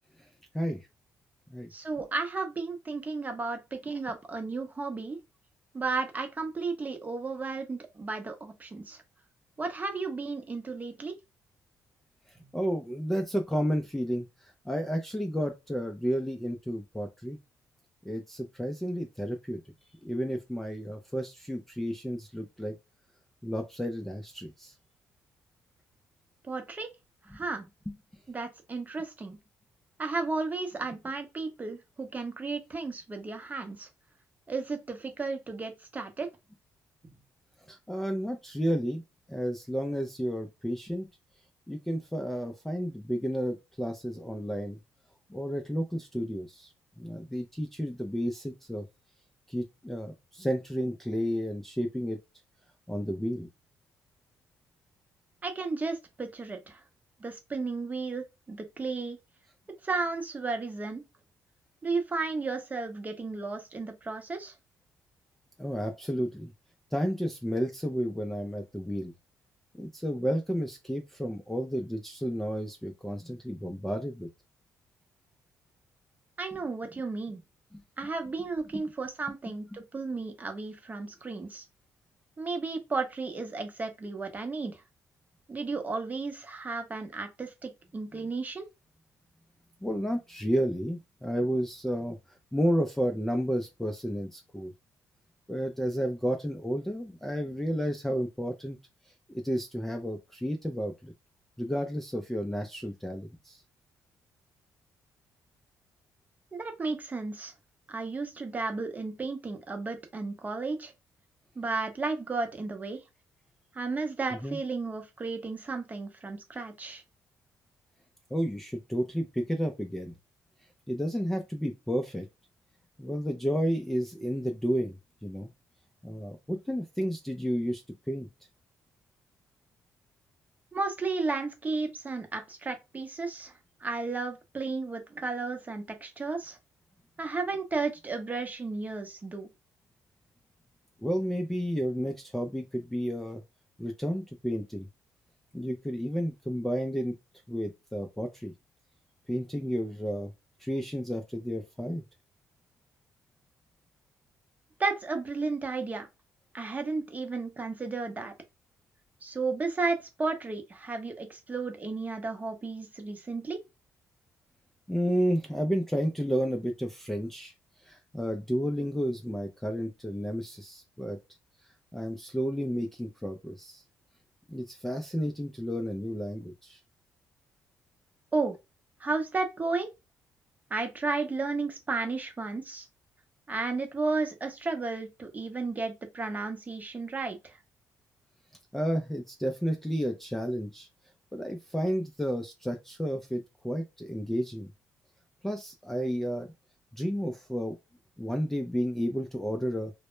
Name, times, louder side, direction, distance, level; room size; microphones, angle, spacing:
voice 1, 1.7-5.2 5.7-9.0 9.6-11.2 26.5-26.9 27.3-27.6 28.3-29.4 30.0-33.9 34.5-36.3 55.4-56.8 57.2-59.2 59.8-61.0 61.8-64.5 76.4-77.4 78.0-81.6 82.4-84.8 85.5-88.6 106.5-107.5 107.9-110.9 111.6-113.0 113.7-117.0 130.7-133.5 133.8-136.6 137.2-139.5 154.8-156.1 156.5-158.3 159.2-163.6 178.3-178.6 179.0-179.9 180.7-182.9 183.5-187.5, right 3 dB, 25° right, 0.7 m, -33 dB
voice 2, 12.5-17.4 18.0-19.6 20.0-22.8 23.4-24.7 27.3-27.4 27.9-28.0 37.7-39.0 39.3-41.1 41.7-44.8 45.3-48.8 49.5-52.2 52.9-53.5 65.6-66.5 66.9-69.1 69.7-74.3 76.8-76.9 77.7-77.8 78.7-78.8 89.8-92.2 92.5-94.7 95.5-98.8 99.3-101.1 101.6-103.6 114.3-114.6 118.3-120.2 120.9-122.3 123.0-125.0 125.2-125.5 126.0-127.8 128.1-128.3 141.0-143.4 143.8-144.9 145.5-147.1 147.5-148.5 149.3-150.3 150.6-152.0 164.9-167.5 167.8-171.2 171.9-173.8 174.5-176.8 188.7-190.9 191.3-194.7 195.4-196.5 196.9-197.8 198.2-199.9, equal, 5° left, 0.4 m, -31 dB
2.1 x 2.0 x 3.1 m
cardioid pair, 95°, 6 cm